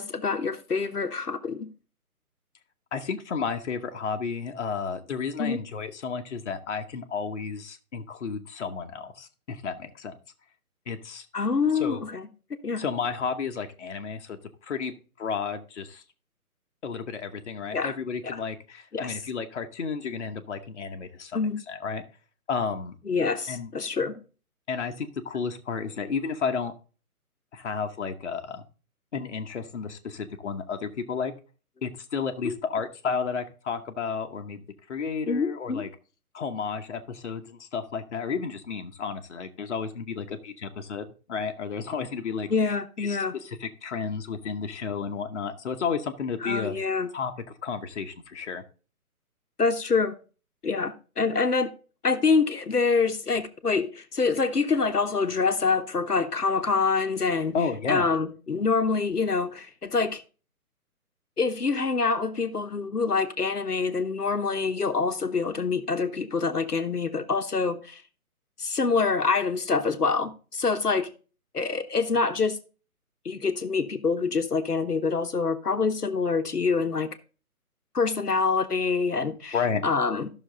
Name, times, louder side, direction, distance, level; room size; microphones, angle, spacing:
voice 1, 0.0-1.7 5.4-5.6 11.3-12.3 12.6-12.8 17.7-17.9 18.2-18.4 18.9-19.1 21.3-21.6 23.1-24.2 32.4-32.5 35.3-35.9 42.5-43.3 46.4-47.1 49.6-50.1 50.6-51.7 52.0-57.5 57.9-60.2 61.4-68.0 68.6-71.1 71.5-72.6 73.2-77.1 77.9-79.6 79.8-80.3, left 4 dB, 85° left, 1.1 m, -26 dB
voice 2, 2.9-10.2 10.9-11.3 11.7-12.0 12.8-14.4 14.6-16.0 16.8-21.4 21.7-22.0 22.5-23.0 23.5-23.7 24.7-26.7 27.5-28.6 29.1-31.3 31.8-34.6 34.9-35.9 36.3-46.8 47.1-48.6 57.5-58.1 79.5-79.8, left 5 dB, 50° left, 1.1 m, -32 dB
13.0 x 6.3 x 3.8 m
figure-of-eight pair, 140°, 45 cm